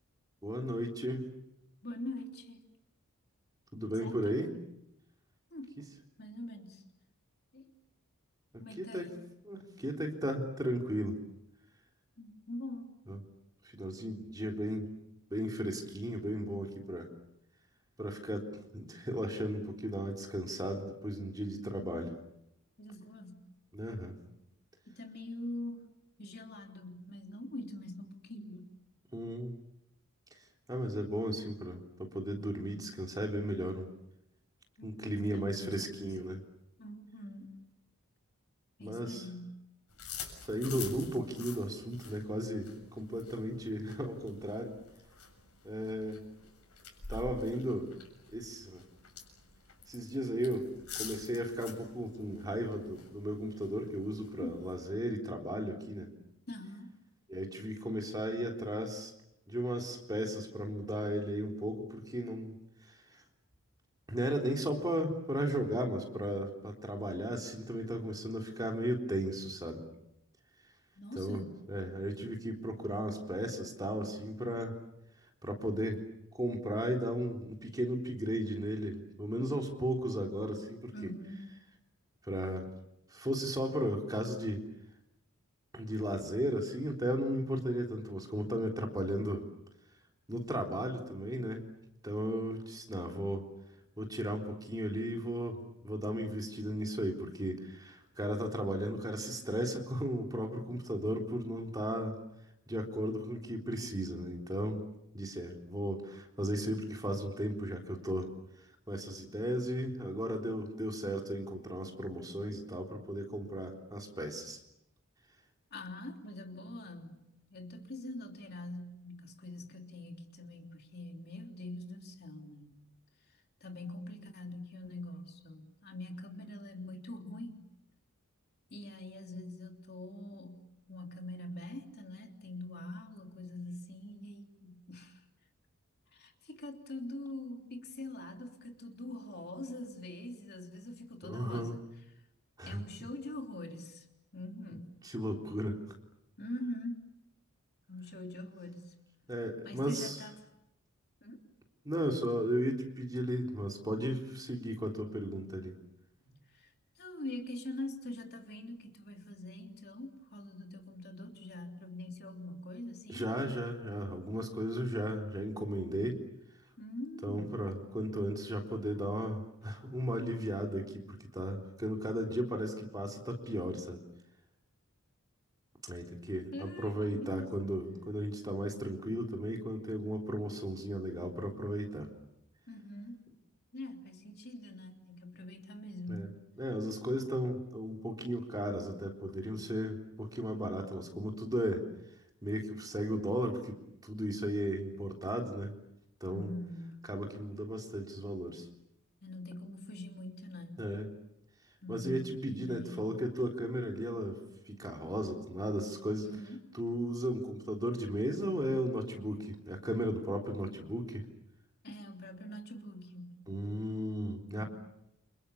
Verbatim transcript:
Boa noite. Boa noite. Tudo Tudo bem por certo? aí? Que Hum, isso? mais ou menos. E como é que Aqui tá tá, aí? aqui até que tá tranquilo. Bom, Né? Finalzinho de dia bem, bem fresquinho, bem bom aqui para para ficar relaxando um pouquinho, dar uma descansada depois de um dia de trabalho. coisa boa. Aham. E tá meio gelado, mas não muito, mas tá um pouquinho. Hum. Ah, mas é bom assim para para poder dormir, descansar, é bem melhor um, um climinha mais fresquinho, né? Uhum, é isso Mas mesmo. saindo um pouquinho do assunto, né? Quase completamente ao contrário. Tava vendo esse, esses dias aí eu comecei a ficar um pouco com raiva do, do meu computador que eu uso para lazer e trabalho aqui, né? Aham. E aí eu tive que começar a ir atrás de umas peças para mudar ele aí um pouco, porque não, não era nem só para jogar, mas para trabalhar assim também tava começando a ficar meio tenso, sabe? Nossa, Então, é, aí eu tive que procurar umas peças tal assim para para poder comprar e dar um, um pequeno upgrade nele, pelo menos aos poucos agora, assim, porque uhum. para fosse só para caso de, de lazer, assim, até eu não me importaria tanto, mas como tá me atrapalhando no trabalho também, né? Então eu disse, não, vou, vou tirar um pouquinho ali e vou, vou dar uma investida nisso aí, porque o cara tá trabalhando, o cara se estressa com o próprio computador por não estar de acordo com o que precisa, né? Então, disse, é, vou fazer isso aí porque faz um tempo já que eu tô com essas ideias e agora deu, deu certo eu encontrar umas promoções e tal para poder comprar as peças. Ah, coisa boa. Eu tô precisando alterar as coisas que eu tenho aqui também, porque, meu Deus do céu, né? Tá bem complicado aqui o negócio. A minha câmera ela é muito ruim. E aí, às vezes, eu tô com a câmera aberta, né? Tendo aula, coisas assim, e aí fica tudo pixelado, fica tudo rosa às vezes. Às vezes eu fico toda rosa. Uhum. É um show de horrores. Uhum. Que loucura. Uhum. Um show de horrores. É, Mas tu já mas tava. Hum? não, eu só eu ia te pedir ali, mas pode seguir com a tua pergunta ali. Não, eu ia questionar se tu já tá vendo o que tu vai fazer, então, por causa do teu computador, tu já providenciou alguma coisa assim? Já, já, já, algumas coisas eu já, já encomendei. Então, Hum. para quanto antes já poder dar uma, uma aliviada aqui, porque tá ficando cada dia parece que passa, tá pior, sabe? Aí tem que aproveitar Hum. quando, quando a gente está mais tranquilo também, e quando tem alguma promoçãozinha legal para aproveitar. Uhum. É, faz sentido, né? Tem que aproveitar mesmo. É, é, as coisas estão um pouquinho caras até, poderiam ser um pouquinho mais baratas, mas como tudo é meio que segue o dólar, porque tudo isso aí é importado, né? Então Hum. acaba que muda bastante os valores. É, não tem como fugir muito, né? É. Mas eu ia te pedir, né? Tu Uhum. falou que a tua câmera ali, ela fica rosa, do nada, essas coisas. Tu Uhum. usa um computador de mesa ou é o notebook? É a câmera do próprio notebook? É, o próprio notebook. Hum, ah,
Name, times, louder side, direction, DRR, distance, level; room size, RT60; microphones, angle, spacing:
voice 1, 0.4-1.3 3.7-4.6 8.5-9.2 9.4-11.2 13.1-13.2 13.7-14.9 15.3-17.1 18.0-18.5 18.7-22.1 23.7-24.1 29.1-29.6 30.7-33.9 34.8-36.4 38.8-39.2 40.4-44.8 45.6-46.2 47.1-47.9 48.3-48.8 49.9-56.1 57.3-59.1 59.5-63.2 64.1-69.9 71.2-74.8 75.4-76.0 76.3-81.1 82.2-82.7 83.1-84.6 85.7-89.5 90.3-91.6 92.0-93.4 94.0-102.2 102.7-104.8 105.1-108.3 108.9-114.6 141.2-141.8 142.6-142.8 145.0-145.8 149.3-150.2 151.8-155.7 163.1-166.2 167.2-174.0 175.8-182.1 186.1-186.3 186.6-191.9 192.4-195.7 196.2-196.5 197.1-198.7 200.8-201.1 201.9-204.4 204.7-206.3 206.7-211.3 213.5-214.6, equal, 15° right, 2 dB, 3.7 m, -35 dB
voice 2, 1.8-2.6 3.8-4.4 5.5-5.9 6.2-6.8 7.5-7.7 8.6-9.2 12.2-13.0 21.6-22.1 22.8-23.5 24.8-25.9 26.2-28.7 34.8-36.1 36.8-37.6 38.8-39.6 54.3-54.6 56.5-57.0 70.9-71.6 80.9-81.5 100.7-100.8 115.7-122.8 123.3-127.7 128.7-135.2 136.1-141.8 142.6-144.1 144.3-144.9 146.4-147.1 147.9-148.9 149.6-150.3 151.2-151.4 156.2-163.5 166.8-167.6 176.5-177.5 182.7-183.3 183.7-186.4 196.3-197.1 199.2-201.0 201.8-203.1 206.2-206.7 211.8-213.4 214.6-214.7, left 1 dB, 45° left, 3 dB, 3.3 m, -44 dB
sound 1, 39.9-54.8, left 6 dB, 80° left, 7.4 m, -48 dB
30.0 x 27.5 x 7.2 m, 0.81 s
head